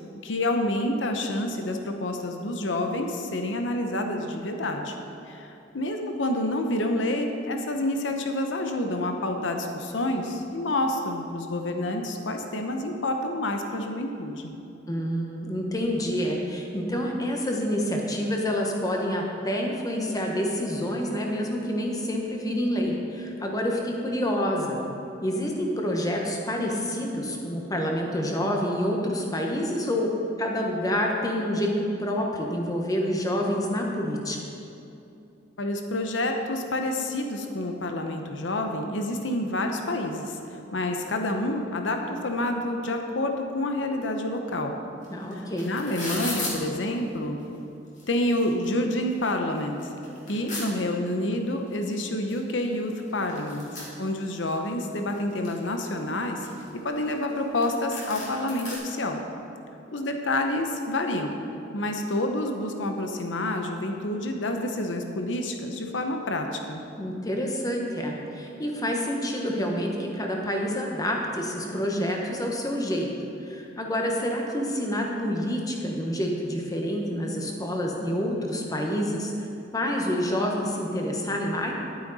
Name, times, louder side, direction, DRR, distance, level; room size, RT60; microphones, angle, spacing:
voice 1, 0.2-4.9 5.3-14.6 35.6-40.4 40.7-44.8 45.6-47.4 48.1-49.9 50.3-53.7 54.0-56.5 56.8-59.2 59.9-61.3 61.7-66.8, left 1 dB, 85° left, 4 dB, 0.8 m, -28 dB
voice 2, 14.9-24.8 25.2-30.1 30.4-34.4 45.1-45.7 67.0-73.1 73.4-79.5 79.7-81.7, equal, 20° left, 0 dB, 1.2 m, -28 dB
sound 1, 45.0-45.1 45.3-46.5 47.4-47.5 47.9-48.7 49.1-49.2 49.6-50.6 51.8-51.9 52.3-52.4 52.6-54.5 55.0-55.6 56.1-57.4 57.6-57.7 57.9-58.8, left 2 dB, 40° left, 2.5 m, -36 dB
11.0 x 9.1 x 4.1 m, 2.8 s
head